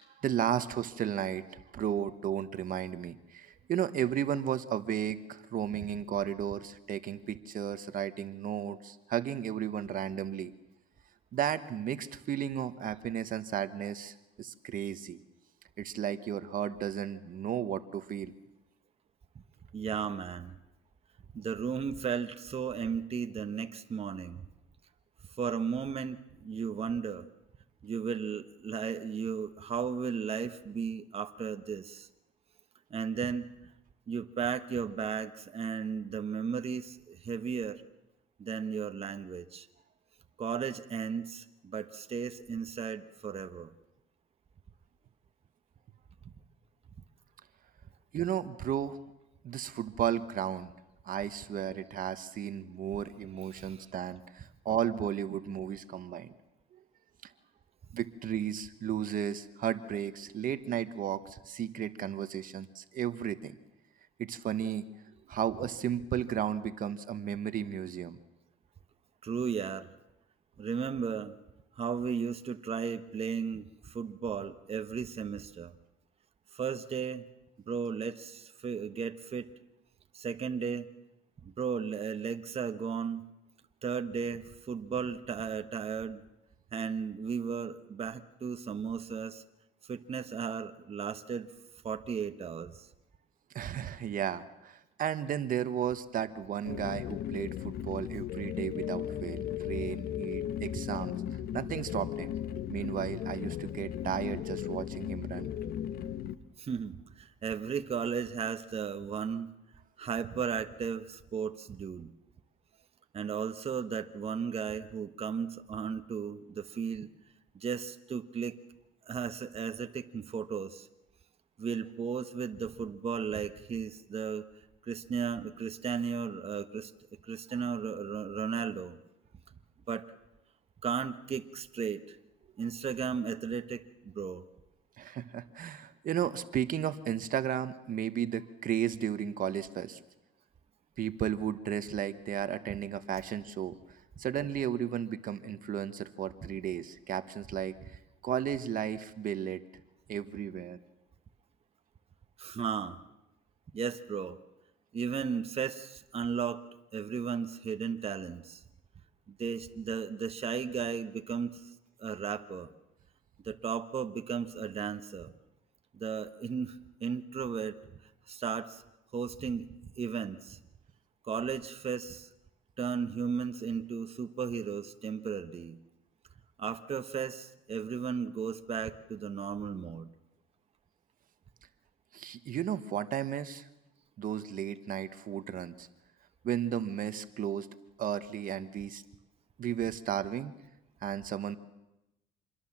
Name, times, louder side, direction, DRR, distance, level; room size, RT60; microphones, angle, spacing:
voice 1, 0.0-10.5 11.3-15.2 15.8-18.3 48.1-49.0 49.4-50.7 51.0-56.3 57.2-57.3 57.9-63.5 64.2-64.9 65.3-68.2 93.5-101.2 101.5-102.3 102.7-105.5 135.0-140.0 141.0-143.7 144.2-147.7 148.2-149.6 150.1-150.8 182.1-183.7 184.2-185.9 186.4-187.7 188.0-189.0 189.6-190.5 191.0-191.6, right 10 dB, 55° right, 12 dB, 1.2 m, -34 dB
voice 2, 19.7-20.6 21.3-24.4 25.4-27.3 27.8-32.1 32.9-33.5 34.1-37.8 38.4-39.7 40.4-43.7 53.6-53.8 65.6-65.7 69.2-69.9 70.6-71.3 71.8-75.7 76.5-77.2 77.7-79.5 80.1-80.9 81.4-83.2 83.8-86.2 86.7-89.4 89.8-91.5 91.8-92.9 106.6-109.5 110.0-112.1 113.1-117.1 117.5-118.6 119.1-120.9 121.6-124.4 124.8-126.9 127.2-129.0 129.9-130.1 130.8-132.2 132.6-134.4 146.4-146.5 152.4-153.0 153.7-154.4 154.9-156.6 156.9-158.6 159.4-161.7 162.0-162.7 163.4-165.3 165.9-167.8 168.3-168.8 169.1-169.7 170.0-170.6 171.3-172.3 172.8-175.8 176.6-180.1, right 6 dB, 35° right, 8 dB, 1.2 m, -35 dB
sound 1, 96.6-106.4, left 10 dB, 65° left, 1.2 m, -36 dB
27.0 x 21.5 x 7.4 m, 0.90 s
cardioid pair, 110°, 17 cm